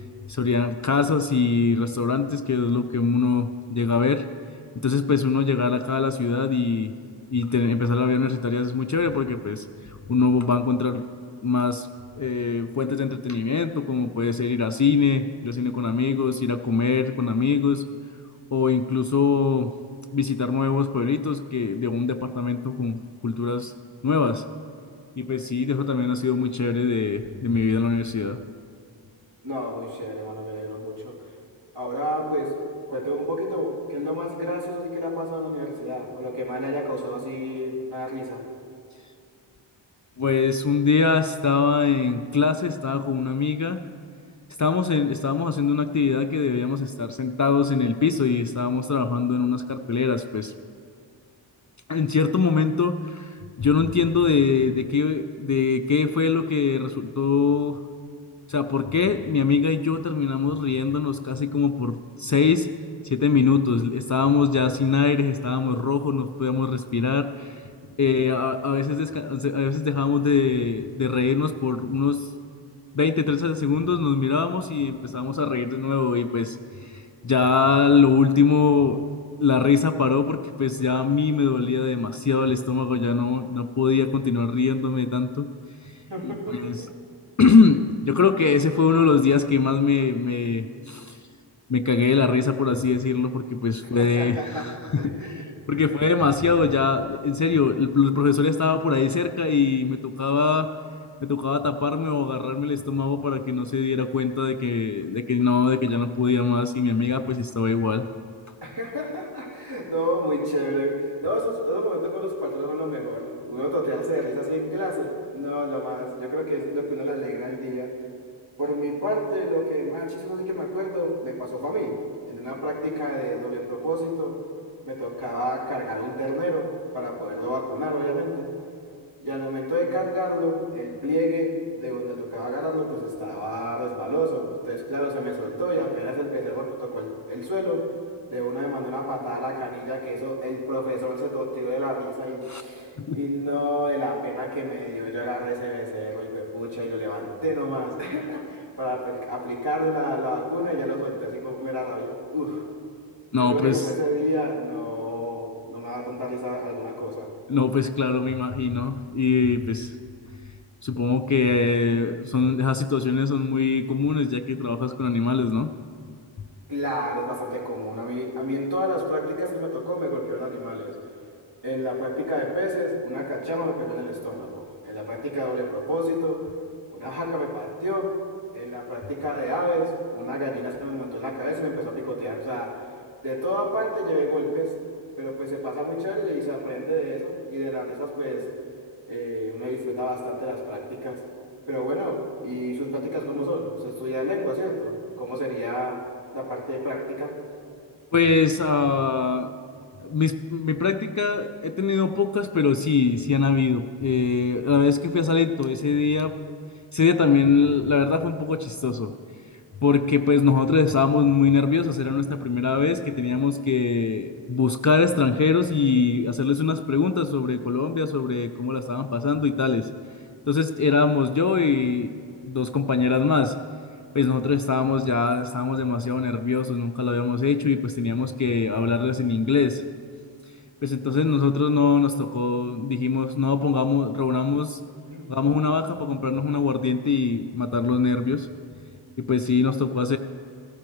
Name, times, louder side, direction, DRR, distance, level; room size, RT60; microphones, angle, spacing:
voice 1, 0.3-4.2 4.8-6.9 7.3-9.6 10.1-11.0 11.4-11.9 12.2-17.8 18.5-19.7 20.1-23.7 24.0-24.4 25.2-28.4 40.2-43.8 44.6-50.5 51.9-57.8 58.5-62.7 63.0-67.6 68.0-72.3 72.9-76.6 76.8-79.1 79.4-85.5 86.2-86.9 87.4-91.2 91.7-100.7 101.2-108.1 142.5-142.6 143.0-143.2 153.3-153.9 157.5-159.9 160.8-165.7 198.1-199.5 200.0-206.5 206.9-209.1 209.8-219.9 220.5-222.1 222.4-223.6 224.1-229.8 230.8-234.8 235.3-238.5 239.2-240.2, left 5 dB, 40° left, 8 dB, 0.4 m, -22 dB
voice 2, 29.4-31.1 31.7-32.5 32.9-38.4 86.1-86.9 94.0-94.6 95.0-95.3 95.7-95.9 108.6-117.9 118.6-121.9 122.3-124.4 124.8-126.7 126.9-128.5 129.2-137.8 138.3-152.6 153.4-157.3 166.7-170.9 171.6-176.4 176.9-178.1 178.5-182.7 183.2-184.7 185.2-188.4 189.1-191.2 191.7-192.2 192.4-196.0 196.3-197.3 231.1-231.2 235.1-235.3 239.7-239.8, equal, 55° right, -6 dB, 3.1 m, -28 dB
15.5 x 13.0 x 3.1 m, 2.3 s
wide cardioid pair, 45°, 48 cm